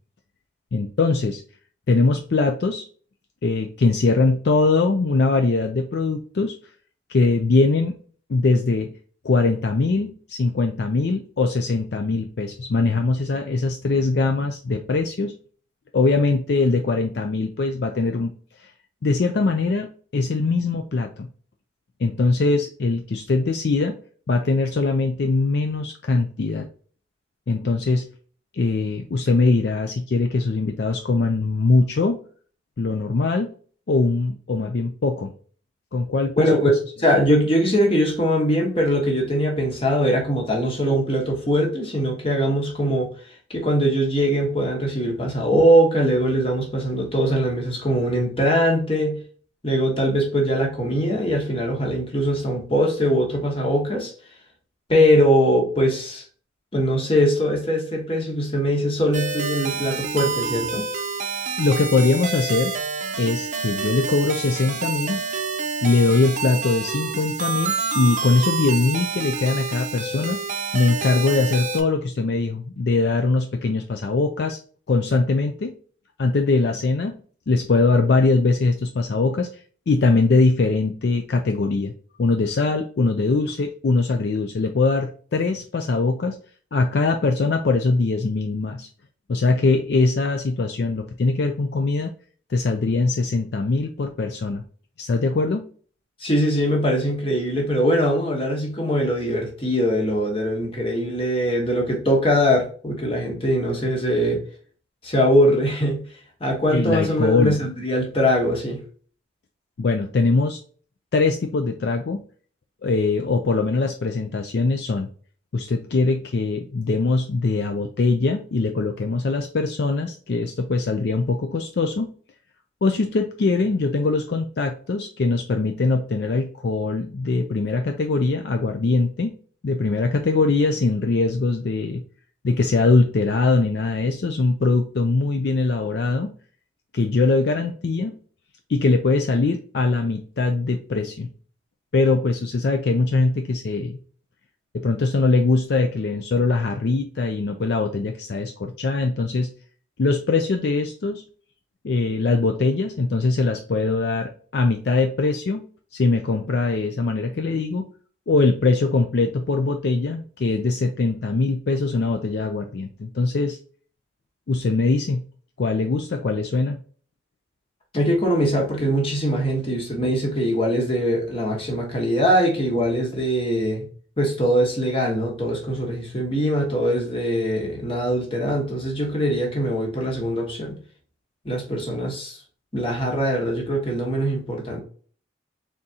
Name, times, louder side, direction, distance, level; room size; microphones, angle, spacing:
voice 1, 0.7-1.4 1.9-2.8 3.4-6.5 7.1-7.9 8.3-8.9 9.2-15.3 15.9-18.3 18.6-18.7 19.0-19.9 20.1-21.3 22.0-23.9 24.3-26.7 27.5-28.1 28.5-32.2 32.8-33.5 33.9-35.3 35.9-36.5 61.6-62.7 63.2-65.2 65.8-70.4 70.7-74.6 74.9-75.7 76.2-77.2 77.5-79.5 79.9-81.9 82.2-86.4 86.7-88.9 89.3-92.1 92.5-94.6 95.0-95.7 106.7-107.6 109.8-110.6 111.1-112.2 112.8-115.1 115.5-122.1 122.8-129.3 129.6-132.0 132.4-136.3 136.9-138.2 138.7-141.3 141.9-144.0 144.8-149.5 150.0-151.2 151.8-155.6 155.9-157.9 158.3-163.6 164.5-165.2 165.6-166.8, left 3 dB, 55° left, 0.4 m, -22 dB
voice 2, 36.4-36.7 37.0-43.1 43.5-49.2 49.6-54.1 54.9-56.2 56.7-60.8 96.2-104.4 105.0-106.0 106.4-108.8 167.9-173.9 174.2-180.8 181.4-182.4 182.7-184.8, equal, 30° left, 1.1 m, -21 dB
sound 1, 59.1-71.8, right 4 dB, 40° right, 0.6 m, -28 dB
4.0 x 3.5 x 2.7 m
head